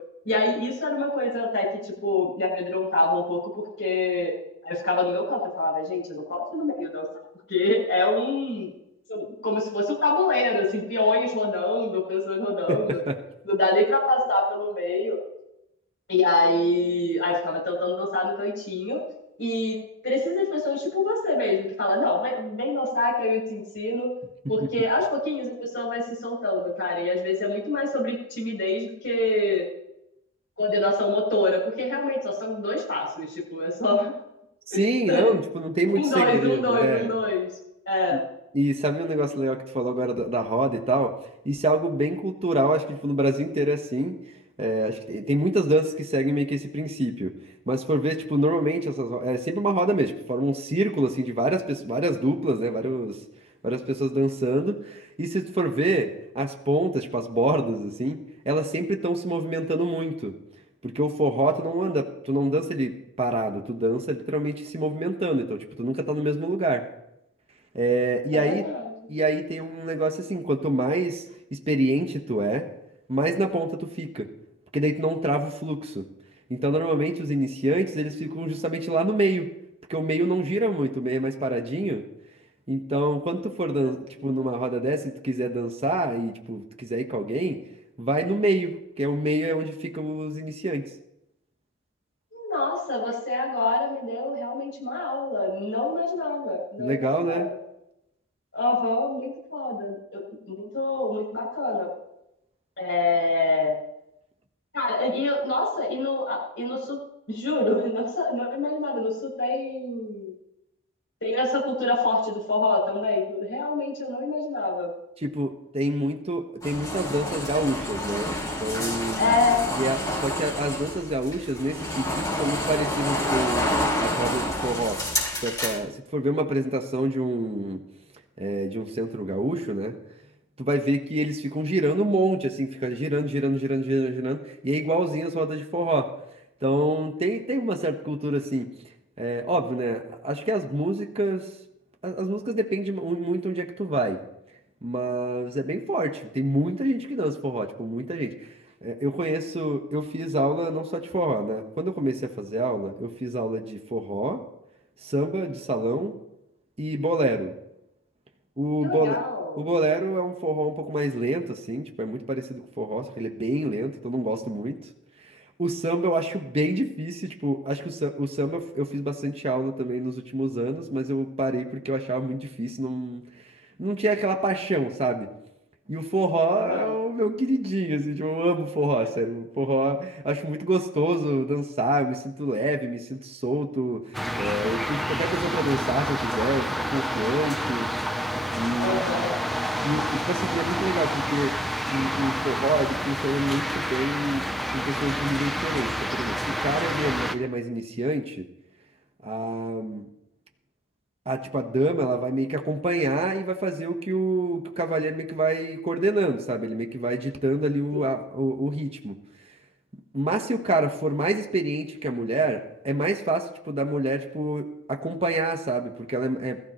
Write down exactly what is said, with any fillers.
E aí, isso era uma coisa até que, tipo, me amedrontava um pouco, porque eu ficava no meu canto e falava, gente, eu não posso ir no meio dançar, porque é um... como se fosse um tabuleiro, assim, peões rodando, pessoas rodando, não dá nem pra passar pelo meio. E aí, aí eu ficava tentando dançar no cantinho, e precisa de pessoas tipo você mesmo, que fala, não, vem dançar que eu te ensino, porque aos pouquinhos a pessoa vai se soltando, cara, e às vezes é muito mais sobre timidez do que coordenação motora, porque realmente só são dois passos, tipo, é só... Sim, não, tipo, não tem muito um, segredo. Um, dois, um, dois, um, dois, é... E sabe um negócio legal que tu falou agora da, da roda e tal? Isso é algo bem cultural, acho que tipo, no Brasil inteiro é assim. É, acho que tem, tem muitas danças que seguem meio que esse princípio. Mas se for ver, tipo, normalmente essas, é sempre uma roda mesmo, tipo, forma um círculo assim, de várias pessoas, várias duplas, né? Vários, várias pessoas dançando. E se tu for ver, as pontas, tipo, as bordas, assim, elas sempre estão se movimentando muito. Porque o forró, tu não anda, tu não dança ele parado, tu dança literalmente se movimentando. Então, tipo, tu nunca tá no mesmo lugar. É, e, aí, e aí tem um negócio assim, quanto mais experiente tu é, mais na ponta tu fica, porque daí tu não trava o fluxo. Então normalmente os iniciantes, eles ficam justamente lá no meio, porque o meio não gira muito, o meio é mais paradinho. Então quando tu for dan- tipo, numa roda dessa e tu quiser dançar e tipo, tu quiser ir com alguém, vai no meio, que é o meio é onde ficam os iniciantes. Nossa, você agora me deu realmente uma aula. Não imaginava. Não Legal, imaginava. Né? Aham, uhum, muito foda. Muito, muito bacana. É... Cara, e, nossa, e no, e no Sul, juro, não, não imaginava, no Sul tem, tem essa cultura forte do forró também. Realmente eu não imaginava. Tipo, tem muito, tem muitas danças gaúchas, né? Então, é... e a, só que as danças gaúchas, nesse sentido, são muito parecidas com a roda do forró. Essa, se for ver uma apresentação de um, é, de um centro gaúcho, né? Tu vai ver que eles ficam girando um monte, assim, fica girando, girando, girando, girando, girando, e é igualzinho as rodas de forró. Então, tem, tem uma certa cultura, assim, é, óbvio, né? Acho que as músicas, as, as músicas dependem muito onde é que tu vai, mas é bem forte, tem muita gente que dança forró, tipo, muita gente. É, eu conheço, eu fiz aula não só de forró, né? Quando eu comecei a fazer aula, eu fiz aula de forró, samba de salão e bolero. O bolero... O bolero é um forró um pouco mais lento, assim, tipo, é muito parecido com o forró, só que ele é bem lento, então eu não gosto muito. O samba eu acho bem difícil, tipo, acho que o samba, o samba eu fiz bastante aula também nos últimos anos, mas eu parei porque eu achava muito difícil, não, não tinha aquela paixão, sabe? E o forró é o meu queridinho, assim, tipo, eu amo forró, sério. O forró, acho muito gostoso dançar, eu me sinto leve, me sinto solto, é, eu fico qualquer coisa pra dançar se eu quiser, eu fico confiante. E, e tipo assim, é muito legal, porque o, o forró ele funciona muito bem em pessoas de nível diferente. Por exemplo, se o cara ele é, ele é mais iniciante, a, a, tipo, a dama ela vai meio que acompanhar e vai fazer o que o, que o cavaleiro meio que vai coordenando, sabe? Ele meio que vai ditando ali o, a, o, o ritmo. Mas se o cara for mais experiente que a mulher, é mais fácil, tipo, da mulher, tipo, acompanhar, sabe? Porque ela é, é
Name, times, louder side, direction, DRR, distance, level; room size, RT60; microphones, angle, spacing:
voice 1, 0.2-4.3 4.6-7.1 7.5-8.7 9.1-13.0 13.4-15.2 16.1-19.0 19.4-19.8 20.0-24.1 24.5-29.7 30.6-34.1 34.7-35.4 35.9-37.5 37.9-38.2 68.3-68.9 83.8-83.9 84.3-84.5 92.3-97.4 98.5-101.9 102.8-103.8 104.7-107.0 107.3-110.3 111.2-114.9 119.2-119.7 158.8-159.7 176.6-176.9 188.8-189.3 207.9-208.0, left 2 dB, 65° left, -4 dB, 7.9 m, -25 dB
voice 2, 34.7-37.1 38.1-38.2 38.5-41.1 41.4-44.1 44.6-47.3 47.7-53.2 53.6-60.3 60.8-66.8 67.7-68.6 69.1-71.2 71.5-72.7 73.1-74.3 74.7-76.0 76.5-79.5 79.9-82.0 82.7-87.6 88.0-90.8 96.8-97.5 115.2-119.3 119.7-123.7 124.0-125.0 125.4-127.8 128.4-130.0 130.6-136.1 136.6-138.7 139.2-141.5 142.0-144.2 144.8-148.3 148.8-154.4 155.0-156.2 156.8-157.5 158.6-159.2 159.6-164.8 165.6-173.2 173.8-175.3 175.9-187.9 188.6-189.1 189.8-191.5 191.9-194.4 194.7-198.4 199.2-200.0 201.3-209.1 210.1-216.6, right 1 dB, 30° right, 4 dB, 1.3 m, -26 dB
sound 1, 116.6-125.8, left 1 dB, 20° left, 4.3 m, -28 dB
soft rain decreasing, 184.1-197.4, equal, ahead, 0.7 m, -29 dB
21.0 x 15.0 x 3.1 m, 0.81 s
head